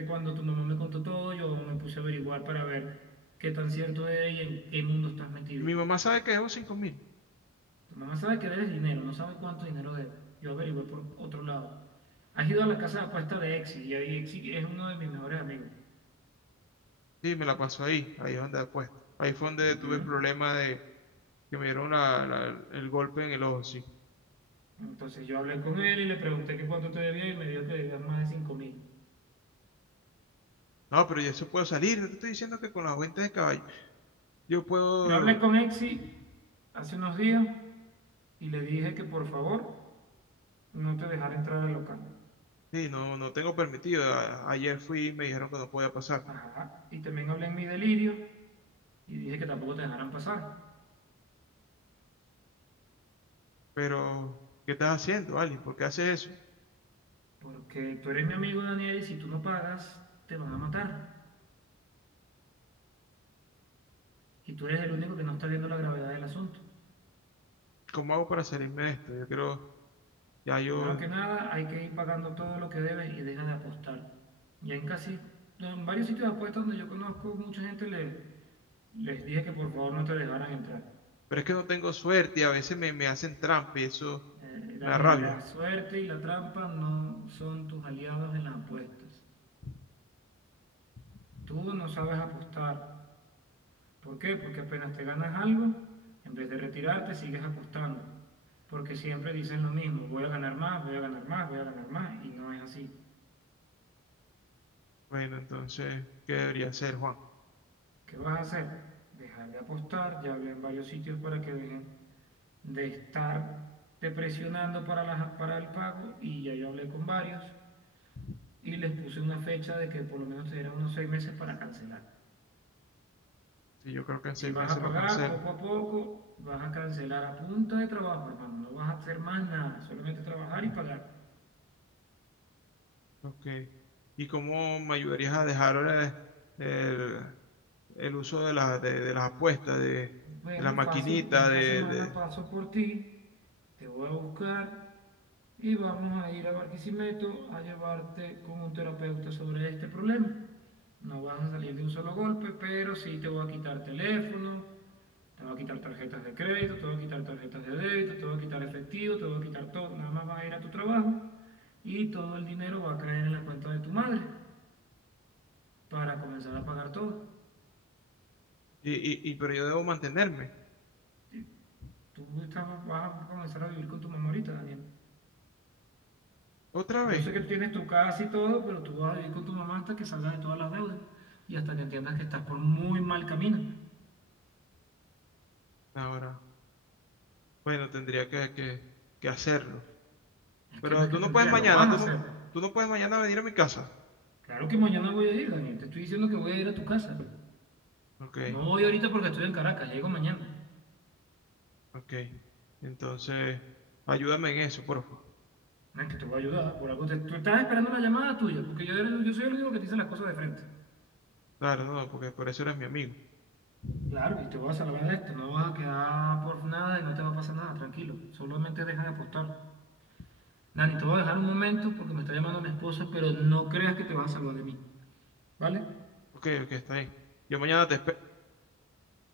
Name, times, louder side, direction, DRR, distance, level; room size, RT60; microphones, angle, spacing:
voice 1, 0.0-3.0 3.4-5.7 7.9-11.7 12.3-15.7 19.7-20.1 24.8-28.8 35.0-36.0 36.7-37.6 38.4-39.7 40.7-42.1 46.3-48.2 49.1-50.5 57.4-60.0 60.3-61.0 64.5-66.6 70.7-74.1 74.6-75.3 75.6-78.3 78.9-80.8 84.4-89.2 91.5-92.9 94.0-95.8 96.2-98.1 98.7-103.0 108.1-108.8 109.1-111.9 112.6-113.6 114.0-117.5 118.6-122.0 124.4-126.1 126.4-131.1 140.3-143.1 143.8-144.8 145.6-150.4 151.0-154.7 155.4-161.3 161.8-164.3 165.9-167.2 171.3-171.5 172.2-174.9 177.0-183.8 190.7-192.3 194.5-197.3 198.5-200.5 205.9-210.7 214.1-219.7 220.7-224.8 225.6-225.9, right 2 dB, 65° right, 3 dB, 2.2 m, -33 dB
voice 2, 5.6-7.0 17.2-18.9 19.2-20.8 21.5-23.8 30.9-33.8 34.5-35.3 42.7-46.2 53.8-54.3 54.7-56.4 60.5-60.7 67.9-69.6 70.5-71.0 81.3-84.2 84.8-85.4 89.6-89.7 91.4-91.5 105.1-107.1 118.2-118.4 123.8-125.3 133.2-133.7 134.2-136.1 136.6-137.3 138.0-140.1 140.6-142.1 166.6-166.7 168.8-170.5 171.8-171.9 176.7-177.2 185.9-186.4 187.7-188.8 189.2-189.8 190.8-192.1 192.5-193.9 198.2-198.6 202.1-202.3 202.8-203.6 204.1-205.0 211.6-213.1 213.8-214.2 226.4-227.1 227.5-228.1, left 3 dB, 70° left, 13 dB, 0.9 m, -30 dB
26.5 x 23.5 x 4.8 m, 1.2 s
head